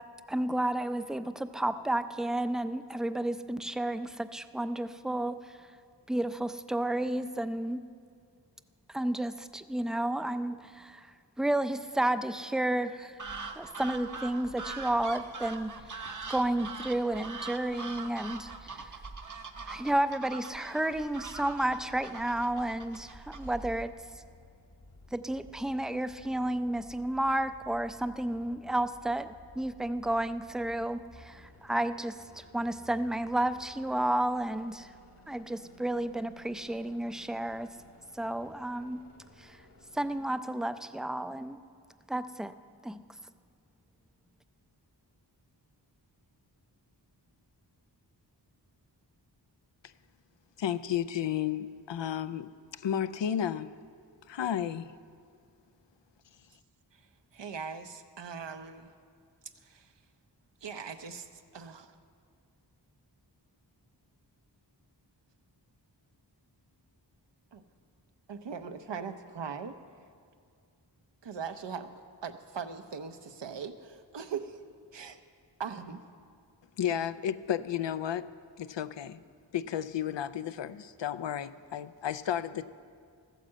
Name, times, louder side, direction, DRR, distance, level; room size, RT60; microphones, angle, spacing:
voice 1, 0.3-5.4 6.1-7.8 8.9-11.1 11.4-13.1 13.6-16.0 16.3-18.8 19.7-23.9 25.1-29.3 29.6-34.9 35.3-37.7 38.1-39.0 39.4-39.6 39.9-41.6 42.1-42.5 42.8-43.0, right 1 dB, ahead, 11 dB, 0.4 m, -31 dB
sound 1, 13.2-23.9, right 4 dB, 45° right, 0.8 m, -42 dB
sound 2, 20.9-40.3, left 2 dB, 55° left, 1.6 m, -57 dB
voice 2, 50.6-53.7 54.3-54.9 76.8-78.3 78.6-79.2 79.5-82.7, left 9 dB, 85° left, 13 dB, 0.5 m, -32 dB
voice 3, 57.3-58.9 59.6-59.9 60.6-61.3 61.5-61.9 67.5-67.6 68.3-69.8 71.2-71.9 72.2-74.6 74.9-75.2 75.6-76.0, right 6 dB, 80° right, 8 dB, 0.8 m, -40 dB
13.5 x 9.2 x 7.4 m, 2.2 s
wide cardioid pair, 70°, 43 cm